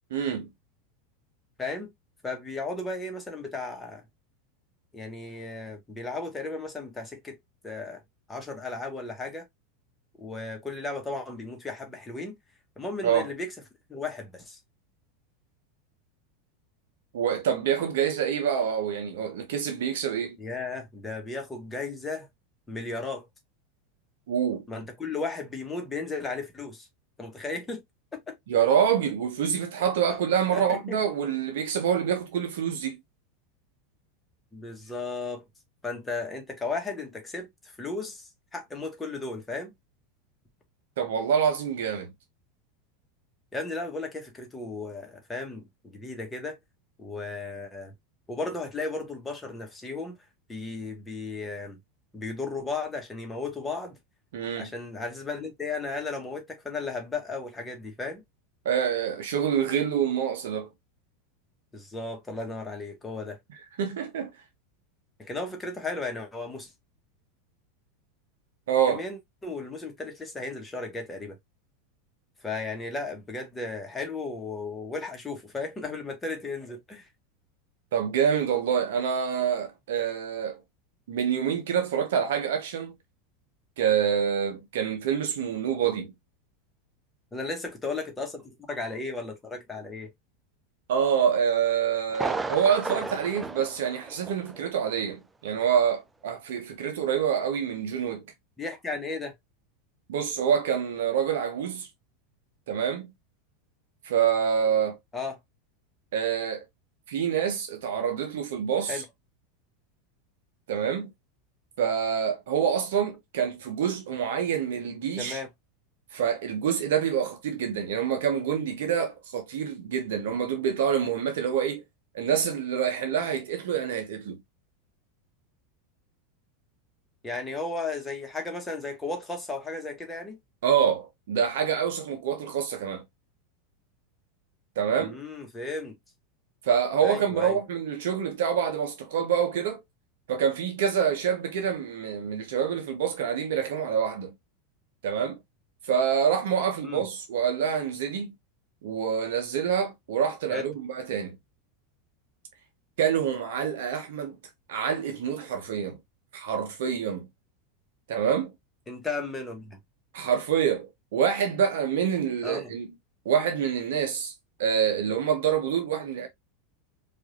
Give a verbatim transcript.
امم. فاهم؟ فبيقعدوا بقى ايه مثلا بتاع، يعني آه، بيلعبوا تقريبا مثلا بتاع سكة آه، عشر ألعاب ولا حاجة. وكل لعبة طبعا بيموت فيها حبة حلوين. المهم إن اللي اه. بيكسب في الآخر واحد بس. و... طب بياخد جايزة ايه بقى، او يعني أو اللي كسب بيكسب ايه؟ ياه، ده بياخد جايزة مليارات. اوه. ما أنت كل واحد بيموت بينزل عليه فلوس، أنت متخيل؟ يا راجل، والفلوس دي بتتحط بقى كلها مرة واحدة، واللي بيكسب هو اللي بياخد كل الفلوس دي؟ بالظبط. فأنت أنت كواحد أنت كسبت فلوس حق موت كل دول، فاهم؟ طب والله العظيم جامد. يا ابني لا، بقول لك ايه فكرته آه، فاهم جديده كده. و... وبرضه هتلاقي برضه البشر نفسيهم بي... بي... آه، بيضروا بعض عشان يموتوا بعض. امم. عشان على اساس بقى ان انت ايه، انا انا لو موتك فانا اللي هتبقى والحاجات دي، فاهم؟ آه، شغل الغل والنقص ده. بالظبط، الله ينور عليك، هو ده. لكن هو فكرته حلوه يعني. هو اه. موسمين والموسم الثالث لسه هينزل الشهر الجاي تقريبا. فيعني لا بجد حلو، و- والحق اشوفه فاهم قبل ما التالت ينزل. طب جامد والله. انا آه من يومين كده اتفرجت على حاجة اكشن. ك... كان فيلم اسمه نو بودي. انا لسه كنت اقول لك انت اصلا بتتفرج على ايه ولا اتفرجت على ايه؟ اه. آه، هو انا اتفرجت عليه، بس يعني حسيت ان فكرته عاديه، يعني هو ف- فكرته قريبه قوي من جون ويك. بيحكي عن ايه ده؟ بص، هو كان راجل عجوز. تمام. ف اه. آه، في ناس اتعرضت له في حلو. الباص. تمام. فهو اصلا كان في جزء معين من الجيش. تمام. فالجزء ده بيبقى خطير جدا، يعني هم كام جندي كده خطير جدا، اللي هم دول بيطلعوا للمهمات اللي هو ايه، الناس اللي رايحين لها هيتقتلوا يعني هيتقتلوا. يعني هو زي حاجه مثلا زي قوات خاصه او حاجه زي كده يعني؟ اه، ده حاجه اوسخ من القوات الخاصه كمان. تمام. امم، فهمت. فهو كان ايوه ايوه. مروح من الشغل بتاعه بعد ما استقال بقى وكده. فكان في كذا شاب كده م- من الشباب اللي في الباص كانوا قاعدين بيرخموا على واحده. تمام. فراح موقف امم. الباص وقال لها انزلي، ونزلها وراح طلع حلو. لهم بقى تاني. كلهم علقه يا احمد، علقه موت حرفيا. حرفيا. تمام. انتقم منهم يعني. حرفيا واحد بقى من ال... اه. ال- واحد من الناس آه، اللي هم اتضربوا دول، واحد من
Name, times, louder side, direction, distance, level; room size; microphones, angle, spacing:
voice 1, 0.1-0.5 13.0-13.3 17.1-20.4 24.3-24.6 28.5-33.0 41.0-42.1 54.3-54.7 58.6-60.7 63.8-64.3 68.7-69.0 77.9-80.6 81.1-82.9 83.8-86.1 90.9-98.2 100.1-101.9 102.7-103.1 104.0-105.0 106.1-106.6 107.1-109.0 110.7-111.1 111.8-115.4 116.1-121.8 122.1-124.4 130.6-133.0 134.8-135.2 136.6-139.8 140.3-144.3 145.0-145.4 145.9-148.3 148.8-151.4 153.0-154.4 154.7-156.0 156.3-157.3 158.1-158.5 160.1-162.9 163.2-164.3 164.6-166.3, right 8 dB, 60° right, 0.8 m, -26 dB
voice 2, 1.6-1.9 2.2-4.0 4.9-7.4 7.6-8.0 8.3-9.5 10.2-12.4 12.8-13.5 13.9-14.6 20.4-22.3 22.7-23.3 24.7-26.9 27.2-27.8 28.1-28.3 30.5-31.0 34.5-35.5 35.8-39.7 43.5-46.6 47.0-47.9 48.3-50.2 50.5-51.8 52.1-54.0 54.6-58.2 61.7-63.4 65.2-66.7 68.9-71.4 72.4-77.1 87.3-90.1 98.6-99.3 105.1-105.4 108.9-109.0 115.2-115.5 127.2-130.4 135.0-136.0 137.0-137.6 146.8-147.0 150.5-150.6 158.9-159.8 162.4-162.7, left 3 dB, 15° left, 1.4 m, -35 dB
Thunder, 92.1-94.7 95.0-95.1 95.6-95.7, right 3 dB, 15° right, 0.4 m, -34 dB
4.7 x 2.6 x 2.6 m
figure-of-eight pair, 85°, 0 cm